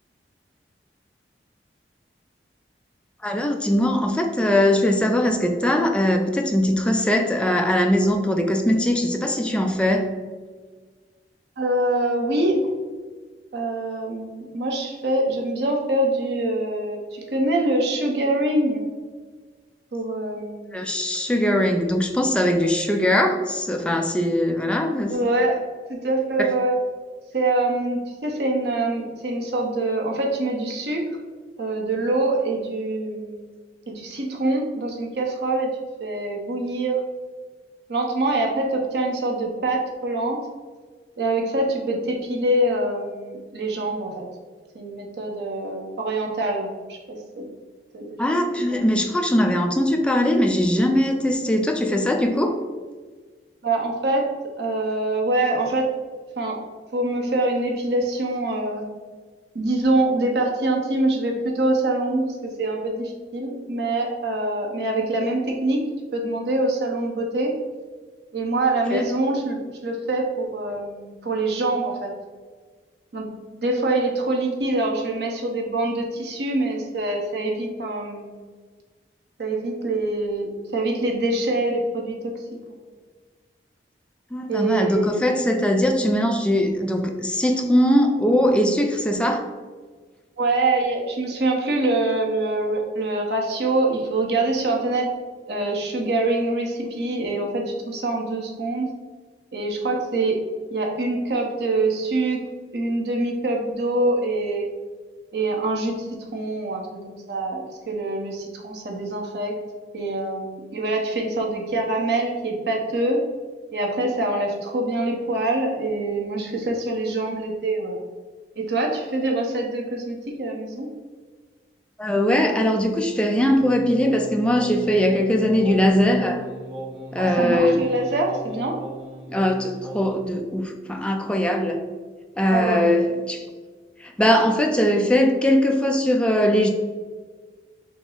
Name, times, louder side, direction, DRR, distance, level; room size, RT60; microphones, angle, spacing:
voice 1, 3.2-10.2 20.7-25.2 26.4-26.5 48.2-52.6 68.9-69.1 84.3-89.5 122.0-126.5 127.1-127.9 129.3-131.8 132.4-133.4 134.0-136.7, left 1 dB, 5° left, 4 dB, 0.4 m, -21 dB
voice 2, 11.6-12.6 13.5-18.8 19.9-20.8 25.1-25.6 25.9-26.7 27.3-31.1 31.6-33.5 33.9-35.7 36.0-37.0 37.9-40.4 41.2-44.3 44.7-47.4 47.9-48.3 48.7-48.8 53.6-54.3 54.6-55.9 56.4-56.6 56.9-58.8 59.5-65.9 66.1-67.5 68.3-72.1 73.1-78.4 79.4-82.4 84.5-85.2 90.4-95.1 95.5-98.9 99.5-100.4 100.7-102.4 102.7-104.7 105.3-109.6 109.9-113.2 113.7-118.0 118.6-120.9 127.2-128.8 132.5-132.9, right 2 dB, 70° right, 0 dB, 0.8 m, -24 dB
Singing, 123.4-130.2, right 1 dB, 85° right, 1.4 m, -37 dB
5.8 x 2.0 x 3.9 m, 1.5 s
head